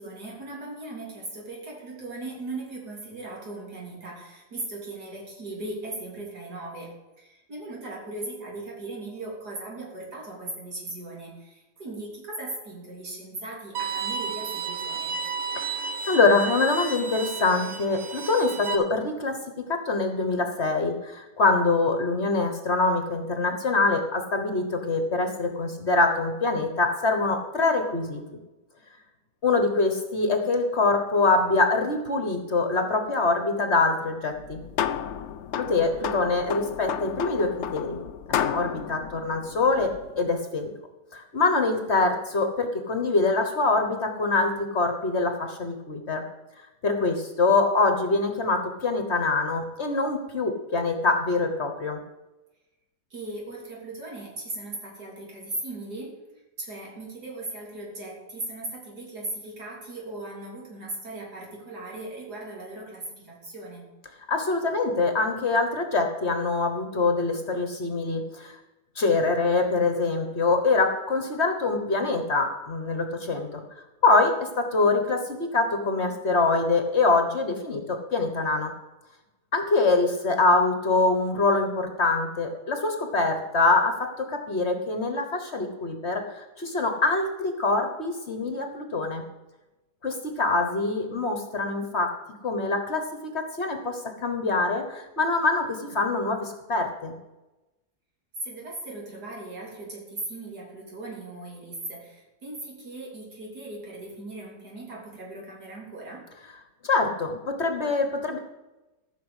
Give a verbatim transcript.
Una bambina mi ha chiesto perché Plutone non è più considerato un pianeta, visto che nei vecchi libri è sempre tra i nove. Mi è venuta la curiosità di capire meglio cosa abbia portato a questa decisione. Quindi, che cosa ha spinto gli scienziati a cambiare idea su Plutone? Allora, è una domanda interessante. Plutone è stato riclassificato nel duemilasei, quando l'Unione Astronomica Internazionale ha stabilito che per essere considerato un pianeta servono tre requisiti. Uno di questi è che il corpo abbia ripulito la propria orbita da altri oggetti. Plute- Plutone rispetta i primi due criteri, è orbita attorno al Sole ed è sferico, ma non il terzo perché condivide la sua orbita con altri corpi della fascia di Kuiper. Per questo oggi viene chiamato pianeta nano e non più pianeta vero e proprio. E oltre a Plutone ci sono stati altri casi simili? Cioè, mi chiedevo se altri oggetti sono stati declassificati o hanno avuto una storia particolare riguardo alla loro classificazione. Assolutamente, anche altri oggetti hanno avuto delle storie simili. Cerere, per esempio, era considerato un pianeta mm, nell'Ottocento, poi è stato riclassificato come asteroide e oggi è definito pianeta nano. Anche Eris ha avuto un ruolo importante. La sua scoperta ha fatto capire che nella fascia di Kuiper ci sono altri corpi simili a Plutone. Questi casi mostrano infatti come la classificazione possa cambiare mano a mano che si fanno nuove scoperte. Se dovessero trovare altri oggetti simili a Plutone o Eris, pensi che i criteri per definire un pianeta potrebbero cambiare ancora? Certo, potrebbe, potrebbe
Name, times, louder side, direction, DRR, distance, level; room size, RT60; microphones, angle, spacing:
voice 1, 0.0-15.2 53.1-56.3 56.6-63.9 98.4-106.3, right 2 dB, 70° right, -2 dB, 3.9 m, -38 dB
Bowed string instrument, 13.7-18.7, right 5 dB, 90° right, 1.9 m, -33 dB
voice 2, 15.5-19.4 19.7-28.2 29.4-34.6 35.5-38.0 38.3-40.7 41.1-46.2 46.8-52.0 64.3-68.5 69.0-73.6 74.0-78.7 79.5-89.2 90.0-92.1 92.4-93.0 93.3-97.1 106.8-108.4, left 3 dB, 45° left, 6 dB, 1.4 m, -24 dB
sound 1, 34.3-40.2, left 9 dB, 65° left, 0.7 m, -32 dB
15.0 x 6.2 x 8.2 m, 1.0 s
omnidirectional pair, 1.8 m